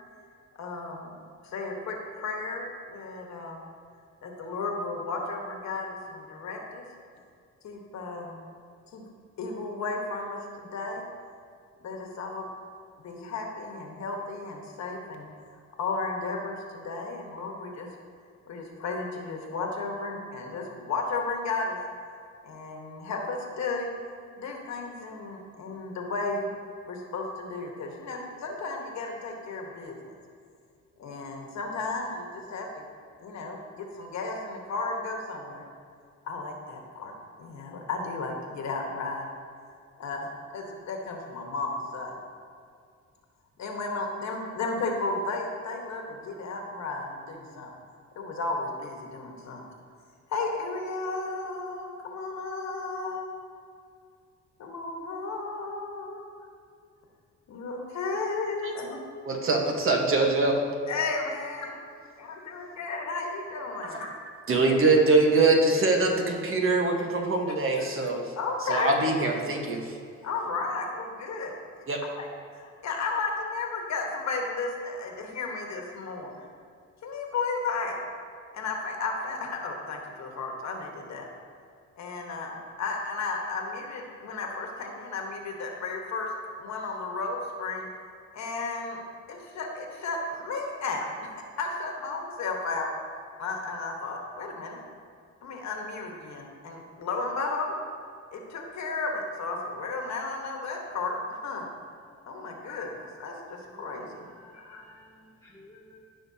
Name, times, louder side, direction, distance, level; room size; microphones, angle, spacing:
voice 1, 0.5-1.1 1.4-3.7 4.2-6.8 7.6-8.5 8.9-9.0 9.4-11.0 11.8-12.5 13.0-15.3 15.8-17.9 18.5-21.8 22.4-23.9 24.4-26.5 26.8-30.0 31.0-32.8 33.2-35.6 36.2-37.1 37.4-39.3 40.0-42.2 43.6-47.7 48.2-49.6 50.3-53.3 54.6-56.3 57.5-59.0 60.9-61.7 62.2-64.1 68.4-68.9 70.2-71.5 72.2-72.3 72.5-76.5 77.0-78.0 78.5-81.3 82.0-86.3 86.6-87.9 88.3-89.0 89.3-91.3 91.6-92.9 93.4-94.8 95.4-97.8 98.3-101.7 102.3-104.3 104.5-104.8, left 3 dB, 65° left, 1.4 m, -34 dB
voice 2, 59.2-60.6 63.9-64.1 64.5-68.2 68.6-69.8 71.9-72.0, right 3 dB, 45° right, 1.4 m, -23 dB
voice 3, 103.7-106.1, equal, 10° left, 0.7 m, -53 dB
14.0 x 5.7 x 2.8 m
cardioid pair, 90°, 30 cm